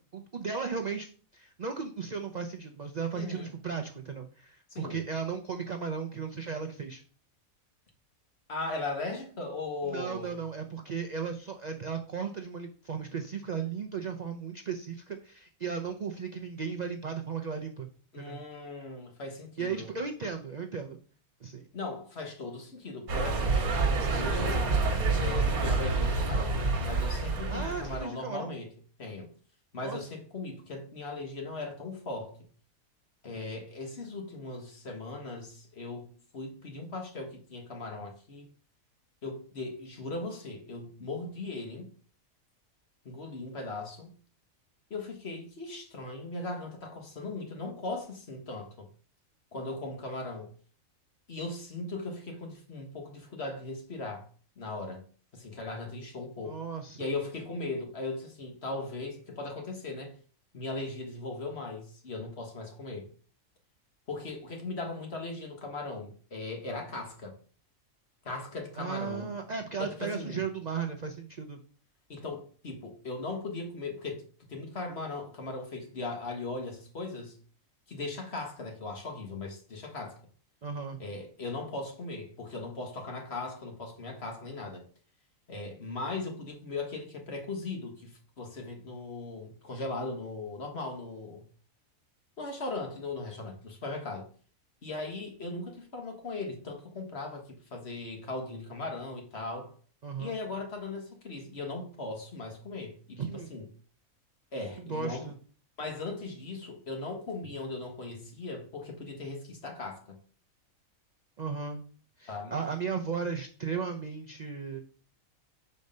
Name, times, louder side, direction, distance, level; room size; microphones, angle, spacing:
voice 1, 0.1-7.0 9.8-17.9 18.2-18.4 19.6-21.0 21.4-21.7 27.5-28.5 29.8-30.1 56.4-57.1 68.8-71.6 80.6-81.0 100.0-100.4 103.2-103.5 104.8-105.4 111.4-111.8 112.2-114.8, right 6 dB, 50° right, 0.5 m, -36 dB
voice 2, 3.1-3.5 4.7-5.0 8.5-10.4 18.1-19.9 21.7-23.8 24.2-24.7 25.1-28.7 29.0-29.3 29.7-32.4 33.2-38.5 39.2-41.9 43.0-44.1 44.9-48.9 49.5-50.5 51.3-54.3 54.6-55.0 55.3-56.6 57.0-60.2 60.5-63.1 64.1-67.4 68.2-69.3 69.8-70.5 72.1-74.2 74.5-77.4 77.9-80.2 81.0-84.8 85.5-91.4 92.4-94.3 94.8-99.7 100.2-103.2 103.5-103.6 104.5-105.3 105.8-110.2 112.3-112.6, left 3 dB, 50° left, 1.6 m, -38 dB
sound 1, 23.1-28.0, right 3 dB, 90° right, 1.6 m, -28 dB
5.4 x 4.7 x 5.3 m
omnidirectional pair, 1.5 m